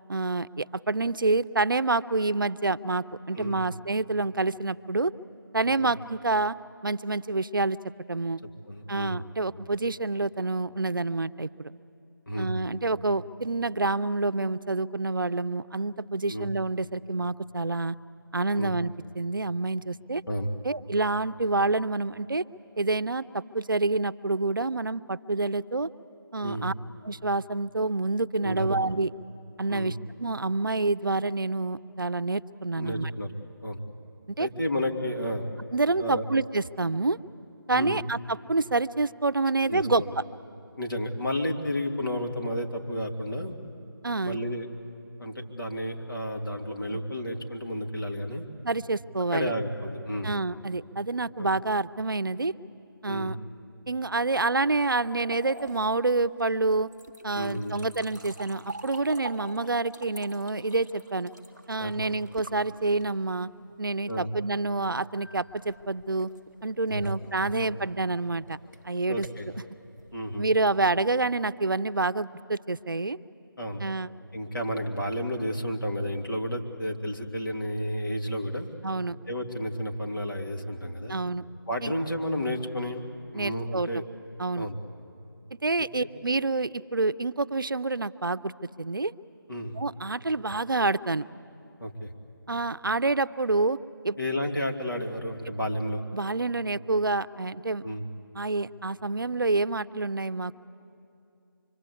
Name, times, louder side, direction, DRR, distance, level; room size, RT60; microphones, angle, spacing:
voice 1, 0.1-5.1 5.5-6.6 6.8-7.8 8.1-8.4 8.9-11.7 12.4-18.0 18.3-20.2 20.6-22.4 22.8-25.9 26.3-26.7 27.0-29.1 29.6-33.1 34.4-34.5 35.7-37.2 37.7-40.0 44.0-44.4 46.9-47.0 48.6-49.5 50.2-52.5 53.0-53.4 53.9-56.9 57.2-61.3 61.7-63.5 63.8-66.3 66.6-68.6 68.8-69.3 70.4-73.2 73.8-74.1 78.8-79.2 81.1-81.4 81.8-81.9 83.3-83.9 84.4-84.7 85.6-89.1 89.8-91.2 92.5-93.8 94.0-94.2 96.1-97.8 98.4-100.7, right 3 dB, 65° right, 13 dB, 0.6 m, -27 dB
voice 2, 8.4-9.2 12.3-12.7 16.3-16.5 18.5-18.7 20.3-20.5 26.4-26.7 28.4-28.7 29.7-29.9 32.7-33.3 33.6-33.8 34.4-35.5 36.0-36.2 37.7-38.0 39.6-40.1 40.8-43.5 44.2-44.7 45.2-48.5 49.3-50.3 51.4-51.5 53.1-53.3 57.3-57.8 61.8-62.1 64.1-64.3 66.9-67.1 67.4-67.7 69.1-69.5 70.1-70.5 73.6-73.8 74.3-78.7 79.3-81.2 81.7-83.0 83.3-84.0 84.5-84.8 86.0-86.1 89.5-89.8 91.8-92.1 94.2-96.0 97.8-98.0, equal, 65° left, 1 dB, 2.8 m, -31 dB
sound 1, 54.8-63.4 65.2-70.9, right 2 dB, 5° left, 1.2 m, -46 dB
25.0 x 23.0 x 8.5 m, 2.7 s
figure-of-eight pair, 170°, 12 cm